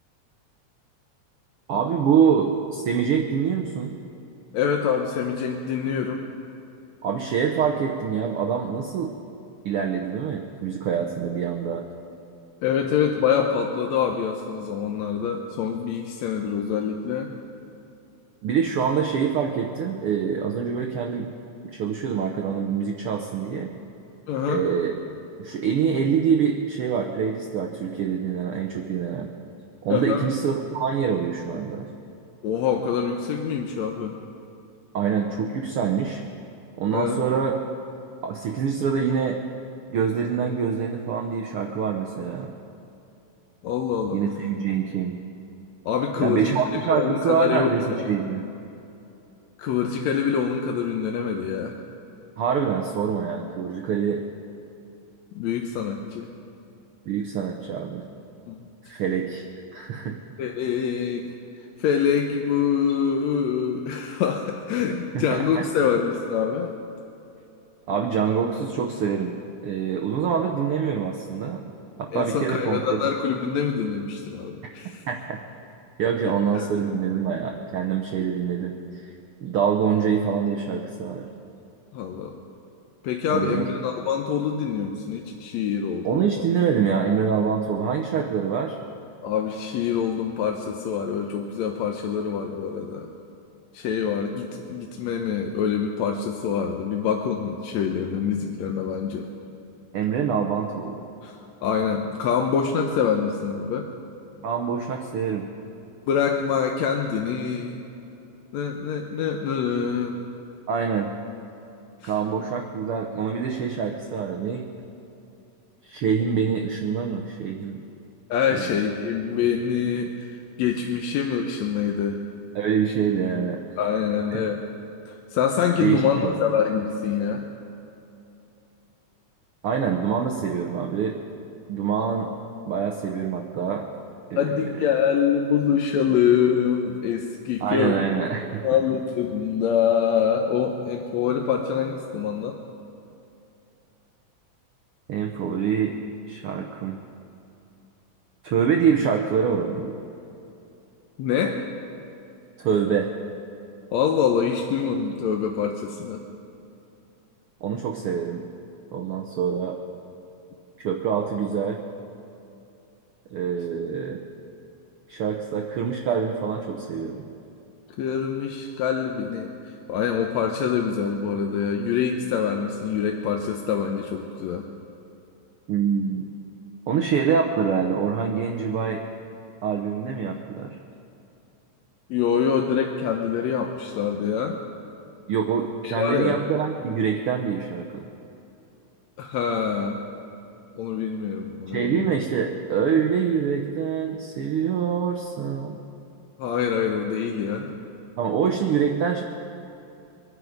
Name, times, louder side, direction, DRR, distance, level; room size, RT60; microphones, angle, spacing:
voice 1, 1.7-3.9 7.0-9.1 9.6-11.8 18.4-21.3 21.7-23.7 24.5-24.9 25.4-29.3 29.8-31.9 34.9-36.2 36.8-37.5 38.2-39.4 39.9-42.5 44.1-45.1 46.2-48.4 52.4-54.2 57.1-58.0 58.8-59.4 59.7-60.2 65.1-65.2 65.5-65.6 67.9-69.3 69.6-71.6 72.0-73.0 75.1-75.4 76.0-79.1 79.4-81.3 83.3-83.7 86.0-88.8 99.9-101.1 104.4-105.4 110.7-111.1 112.0-114.7 115.8-117.8 118.5-118.7 122.5-123.6 124.3-124.4 125.8-126.4 129.6-131.2 131.7-132.3 132.6-133.9 134.3-134.5 137.6-138.6 145.1-146.0 146.3-146.9 148.4-149.9 152.6-153.1 157.6-158.4 158.9-159.8 160.8-161.8 163.3-164.2 165.1-167.3 175.7-176.2 176.9-179.0 179.6-180.8 185.3-188.1 191.7-195.7 198.2-199.2, right 7 dB, 70° right, 2 dB, 1.4 m, -25 dB
voice 2, 4.5-6.2 12.6-17.3 24.3-24.6 29.9-30.3 32.4-34.1 36.9-37.2 43.6-44.2 45.9-46.6 46.9-47.7 48.0-48.1 49.6-51.8 55.4-56.3 58.5-58.6 60.4-61.3 61.8-66.7 72.1-75.0 76.5-76.7 81.9-82.4 83.0-86.4 89.2-93.1 93.7-99.3 101.2-101.4 101.6-103.9 106.1-107.8 108.5-110.2 112.0-112.1 118.3-122.2 123.8-124.6 125.1-127.4 134.4-138.0 138.6-142.6 151.2-151.6 153.9-156.2 168.0-169.5 169.9-174.7 182.1-184.6 185.8-186.4 189.2-190.0 190.8-192.1 196.4-197.7, left 7 dB, 75° left, 2 dB, 2.0 m, -25 dB
25.5 x 9.3 x 5.1 m, 2.8 s
omnidirectional pair, 3.4 m